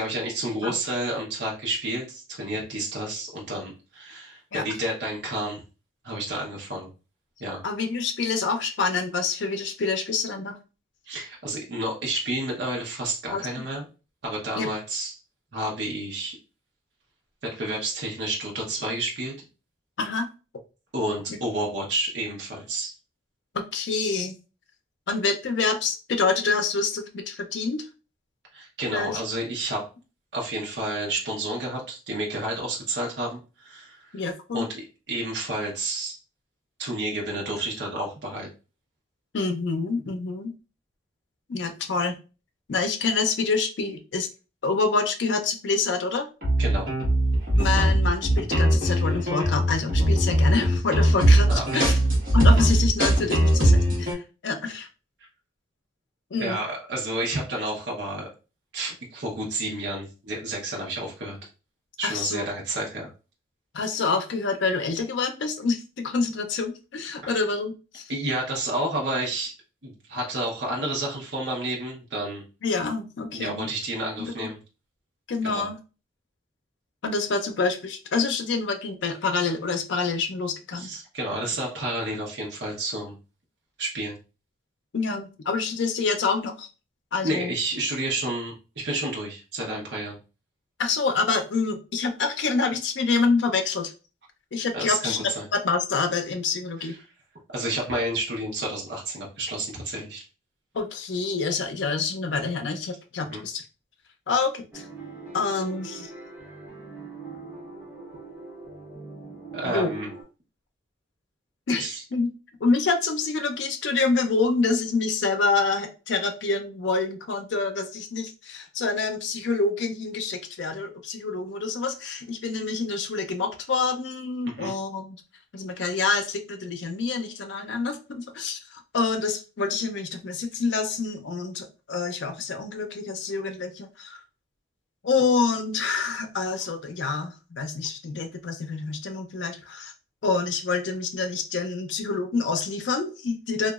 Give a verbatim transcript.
Habe ich eigentlich zum Ja. Großteil am Tag gespielt, trainiert, dies, das und dann, wenn Ja. die Deadline kam, habe ich da angefangen. Ja. Aber Videospiele ist auch spannend. Was für Videospiele spielst du dann noch? Also no, ich spiele mittlerweile fast gar keine mehr, aber Ja. damals habe ich wettbewerbstechnisch Dota zwei gespielt Aha. und Overwatch ebenfalls. Okay. Und Wettbewerbs bedeutet, du hast was damit verdient? Genau, Also, also ich habe auf jeden Fall Sponsoren gehabt, die mir Gehalt ausgezahlt haben ja, cool. und e- ebenfalls Turniergewinne durfte ich dann auch behalten. Mhm, mhm. Ja, toll. Na, ich kenne das Videospiel. Ist Overwatch gehört zu Blizzard, oder? Genau. Mein Mann spielt die ganze Zeit World of Warcraft, also spielt sehr gerne World of Warcraft. Ah, Und offensichtlich natürlich nicht zu sagen. Ja. Mhm. ja, also ich habe dann auch, aber vor gut sieben Jahren, se- sechs Jahren habe ich aufgehört. Ach Schon eine sehr so. lange Zeit her. Hast du aufgehört, weil du älter geworden bist und die Konzentration? Oder warum? Ja, das auch, aber ich hatte auch andere Sachen vor meinem Leben. Dann, Ja, ja, okay. wollte ich die in Angriff nehmen. Genau. Genau. Und das war zum Beispiel, also studieren war ging bei- parallel oder ist parallel schon losgegangen. Genau, das war parallel auf jeden Fall zum Spielen. Ja, aber studierst du jetzt auch noch? Nee, Also, ich studiere schon, ich bin schon durch, seit ein paar Jahren. ach so, aber mh, ich habe, ach okay, dann habe ich dich mit jemandem verwechselt. Ich habe Ja, das kann gut sein. geglaubt, Masterarbeit in Psychologie. Also ich habe mein Studium zwanzig achtzehn abgeschlossen, tatsächlich. Okay, also, ja, das ist schon eine Weile her, ne? Ich habe geglaubt, du Hm. bist. Ah, okay. Ähm, jo. Ähm, Und mich hat zum Psychologiestudium bewogen, dass ich mich selber therapieren wollen konnte, oder dass ich nicht zu einer Psychologin hingeschickt werde oder Psychologen oder sowas. Ich bin nämlich in der Schule gemobbt worden mhm. und also man kann, ja, es liegt natürlich an mir, nicht an allen anderen. Und das wollte ich irgendwie nicht auf mir sitzen lassen und äh, ich war auch sehr unglücklich als Jugendliche. Und also, ja, weiß nicht, eine depressive Verstimmung vielleicht. Und ich wollte mich da nicht den Psychologen ausliefern, die dann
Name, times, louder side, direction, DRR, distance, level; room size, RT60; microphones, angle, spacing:
voice 1, 0.0-5.6 6.0-6.9 7.4-7.6 11.1-13.9 14.2-15.1 15.5-16.4 17.4-19.4 20.9-22.9 28.5-29.9 30.3-34.1 34.5-36.2 36.8-38.5 46.6-46.9 51.5-51.9 56.4-58.3 58.7-61.4 62.0-63.1 68.1-69.5 69.8-72.4 73.3-74.6 75.4-75.7 80.7-83.2 83.8-84.1 87.2-90.2 94.7-95.4 96.8-97.0 97.5-100.2 103.3-103.4 109.5-110.1 111.8-112.0 124.6-124.7, right 1 dB, 65° right, -2 dB, 0.7 m, -30 dB
voice 2, 7.6-10.6 13.3-13.4 14.6-14.7 20.0-20.3 23.5-24.4 25.1-27.8 28.9-29.2 34.1-34.7 39.3-40.5 41.5-42.2 42.7-44.3 44.6-46.3 47.6-52.0 52.3-54.1 54.4-54.9 56.3-56.6 62.0-62.4 63.7-68.0 72.6-73.7 74.2-74.5 75.3-75.8 77.0-80.9 84.9-86.7 87.1-87.5 90.8-93.9 94.5-97.0 100.7-103.6 104.3-104.9 105.3-106.1 109.6-109.9 111.7-112.3 112.6-125.2 125.5-134.2 135.0-139.9 140.2-143.7, left 4 dB, 75° left, 6 dB, 0.5 m, -27 dB
sound 1, 46.4-54.1, right 1 dB, 45° right, 1.1 m, -20 dB
sound 2, 104.7-110.2, right 3 dB, 10° right, 0.8 m, -42 dB
2.9 x 2.3 x 2.3 m, 0.32 s
head